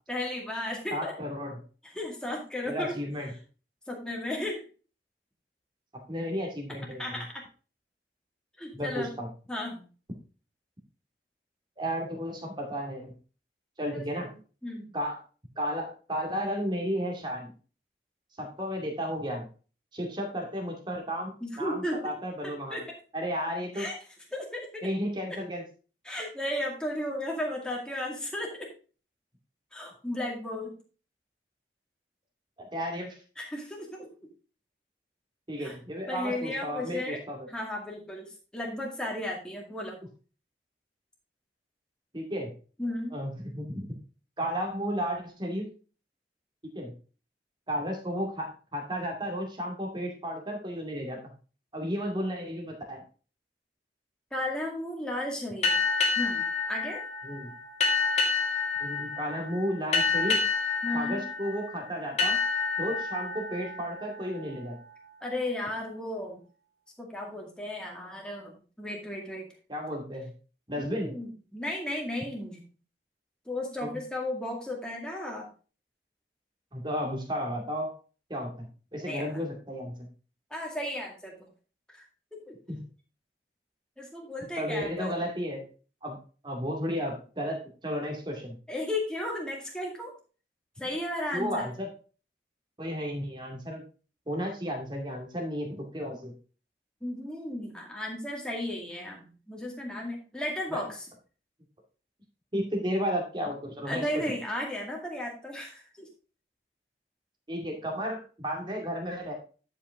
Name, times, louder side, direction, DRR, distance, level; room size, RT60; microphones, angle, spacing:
voice 1, 0.1-1.1 1.9-2.9 3.9-4.6 7.0-7.4 8.6-9.1 9.5-9.8 14.1-14.3 14.6-14.9 21.4-22.1 22.4-22.8 23.7-24.0 24.3-24.9 26.0-28.7 29.7-30.7 33.4-34.1 35.6-35.8 36.1-37.2 37.5-40.0 42.8-43.1 54.3-55.8 56.2-57.0 60.8-61.3 65.2-66.4 67.0-69.5 70.8-72.7 73.5-75.5 79.1-79.3 80.5-81.5 81.9-82.1 82.3-82.6 84.0-85.1 88.7-90.1 90.8-91.7 97.0-101.1 103.9-106.1, left 1 dB, 5° left, -1 dB, 2.1 m, -34 dB
voice 2, 0.9-1.6 2.7-3.3 6.1-7.2 8.7-9.3 11.8-13.1 13.8-14.3 14.9-15.2 15.6-17.5 18.4-19.5 19.9-21.3 21.6-22.8 23.1-23.9 24.8-25.7 32.6-33.2 35.5-37.5 42.1-42.5 43.1-43.9 44.4-45.7 46.7-46.9 47.7-51.2 51.7-53.0 57.3-57.5 58.8-60.4 60.9-62.4 62.8-64.8 69.7-70.3 70.7-71.2 73.8-74.0 76.7-77.9 78.3-78.7 78.9-80.1 82.7-82.8 84.6-85.7 86.0-86.2 86.4-88.6 91.3-91.9 92.8-93.8 94.3-96.3 100.7-100.8 102.5-104.0 107.5-109.3, equal, 25° right, 1 dB, 2.3 m, -33 dB
sound 1, 55.6-64.9, left 4 dB, 35° left, 1.9 m, -29 dB
11.0 x 5.5 x 3.6 m, 0.36 s
head